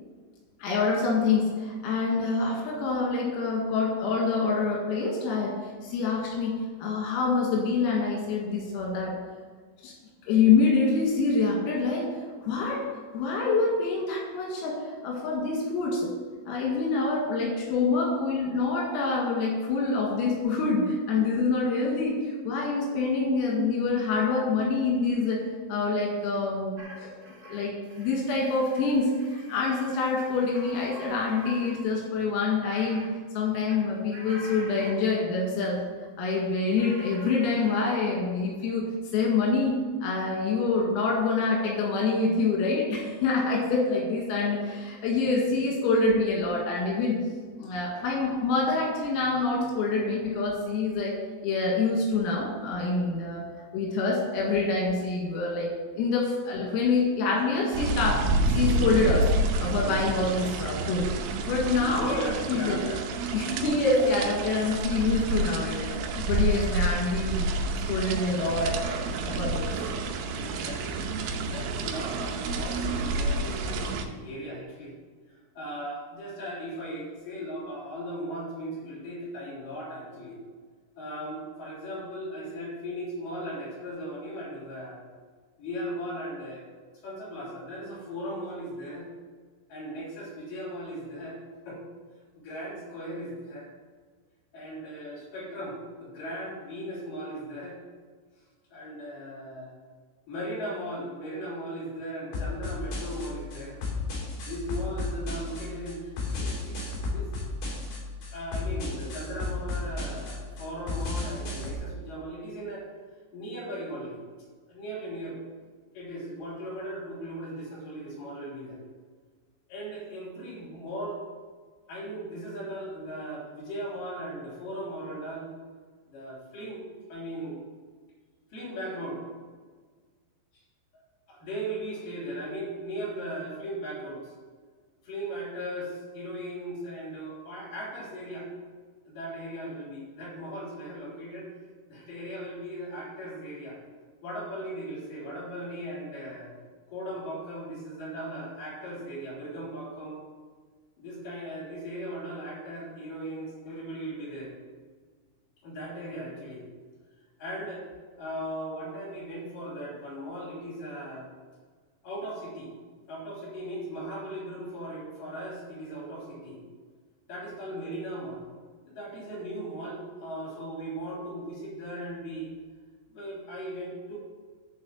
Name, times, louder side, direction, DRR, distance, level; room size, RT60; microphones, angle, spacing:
voice 1, 0.6-5.5 5.8-9.1 9.8-9.9 10.3-12.1 12.4-12.8 13.1-16.1 16.5-25.4 25.7-27.1 27.5-33.1 33.4-35.8 36.2-38.9 39.1-47.2 47.6-51.1 51.4-53.4 53.7-59.3 59.6-61.1 61.5-62.8 63.3-67.5 67.9-68.9 69.2-69.7, left 4 dB, 85° left, -2 dB, 4.7 m, -26 dB
sound 1, 26.8-32.0 32.7-33.1 33.4-34.9 36.7-38.0, right 1 dB, 40° right, 2.5 m, -46 dB
sound 2, 57.7-74.1, right 2 dB, 85° right, 3.3 m, -29 dB
voice 2, 61.8-63.1 70.3-71.2 71.5-74.9 75.3-80.4 81.0-85.0 85.6-86.6 87.0-89.1 89.7-91.4 91.6-91.8 92.4-93.7 94.5-97.8 98.7-99.8 100.3-103.8 104.2-106.8 107.1-107.3 108.3-112.9 113.3-114.2 114.7-115.4 115.9-118.8 119.7-121.2 121.9-125.5 126.1-126.8 127.1-127.6 128.5-129.2 131.3-134.3 135.0-138.5 139.1-141.5 141.9-143.8 144.2-146.5 146.9-150.2 151.0-154.5 155.6-156.6 157.4-157.9 158.2-161.3 162.0-162.7 163.1-166.6 167.3-168.4 168.8-172.5 173.1-174.2, equal, 45° left, -7 dB, 4.8 m, -37 dB
sound 3, 102.3-111.7, left 3 dB, 65° left, 5.5 m, -34 dB
11.5 x 4.6 x 7.0 m, 1.6 s
omnidirectional pair, 5.9 m